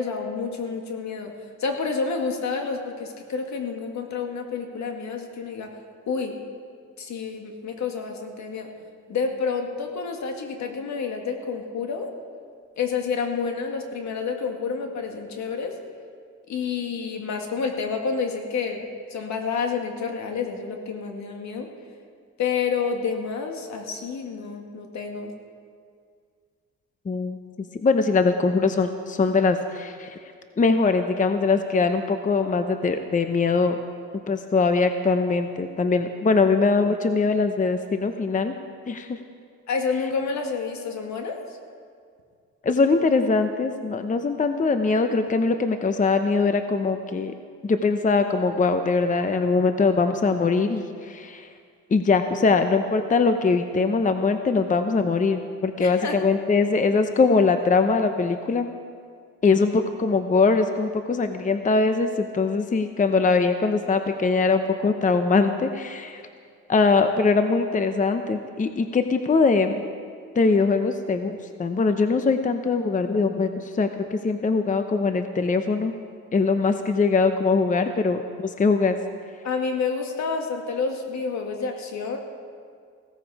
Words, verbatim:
dado mucho, mucho miedo. O sea, por eso me gusta verlos, porque es que creo que nunca he encontrado una película de miedo así que uno diga, uy, sí, me causó bastante miedo. De pronto, cuando estaba chiquita que me vi las del Conjuro, esas sí eran buenas, las primeras del Conjuro me parecen chéveres. Y más como el tema cuando dicen que son basadas en hechos reales, eso es lo que más me da miedo. Pero demás, así no, no tengo. Mm, sí, sí. Bueno, sí, las del Conjuro son, son de las mejores, digamos, de las que dan un poco más de, de- de miedo, pues todavía actualmente. También, bueno, a mí me da mucho miedo las de Destino Final. A esas nunca me las he visto, ¿son buenas? Son interesantes, no, no son tanto de miedo, creo que a mí lo que me causaba miedo era como que yo pensaba como, wow, de verdad, en algún momento nos vamos a morir y, y ya, o sea, no importa lo que evitemos la muerte, nos vamos a morir, porque básicamente ese- esa es como la trama de la película. Y es un poco como gore, es como un poco sangrienta a veces, entonces sí, cuando la veía cuando estaba pequeña era un poco traumante, ah, pero era muy interesante. ¿Y, y qué tipo de, de videojuegos te gustan? Bueno, yo no soy tanto de jugar videojuegos, o sea, creo que siempre he jugado como en el teléfono, es lo más que he llegado como a jugar, pero ¿vos qué jugás? A mí me gustan bastante los videojuegos de acción.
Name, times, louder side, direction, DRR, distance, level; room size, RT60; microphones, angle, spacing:
voice 1, 0.0-1.3 1.6-5.7 6.1-6.3 7.0-8.7 9.1-12.1 12.8-15.7 16.5-21.7 22.4-25.3 39.7-41.4 55.8-56.2 79.4-82.2, left 5 dB, 65° left, 3 dB, 1.9 m, -29 dB
voice 2, 27.1-27.4 27.7-30.2 30.6-33.8 34.3-38.5 38.9-39.2 42.6-47.3 47.6-51.5 51.9-58.7 59.4-66.2 66.7-69.8 70.3-75.9 76.3-79.0, left 4 dB, 25° left, 8 dB, 0.8 m, -22 dB
16.5 x 13.5 x 4.8 m, 2.2 s
cardioid pair, 90°, 30 cm